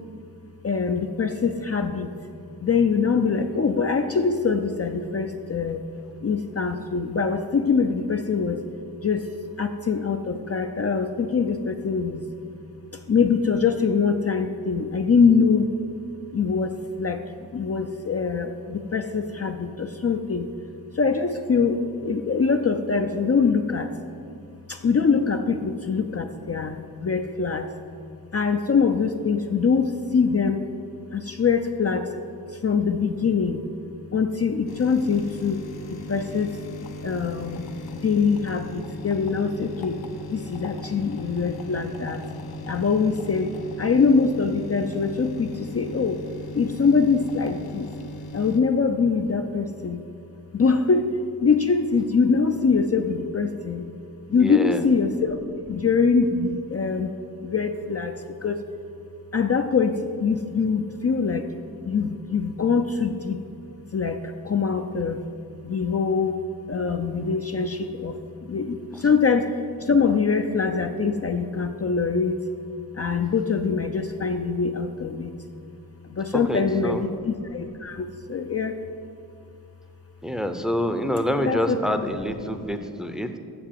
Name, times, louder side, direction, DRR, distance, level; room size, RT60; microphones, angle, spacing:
voice 1, 0.6-2.1 2.6-5.8 6.2-8.6 9.0-9.3 9.6-12.2 13.1-15.7 16.3-20.5 20.9-23.9 24.7-27.7 28.3-30.6 31.1-32.1 32.5-33.6 34.1-35.6 35.9-36.6 37.0-37.6 37.9-40.0 40.3-42.2 42.7-43.5 43.8-46.2 46.5-47.9 48.3-50.0 50.5-51.1 51.4-53.9 54.3-57.1 57.4-58.6 59.3-61.5 61.9-63.4 63.9-65.2 65.6-66.4 66.7-72.4 72.9-75.3 76.1-78.8 81.4-81.8 82.4-82.7, left 5 dB, 40° left, 5 dB, 0.5 m, -23 dB
sound 1, 34.7-48.6, left 1 dB, 70° left, 0.8 m, -38 dB
voice 2, 54.3-54.8 76.5-77.0 80.2-83.4, left 1 dB, ahead, 7 dB, 0.6 m, -26 dB
7.1 x 6.9 x 7.5 m, 2.6 s
wide cardioid pair, 60°, 39 cm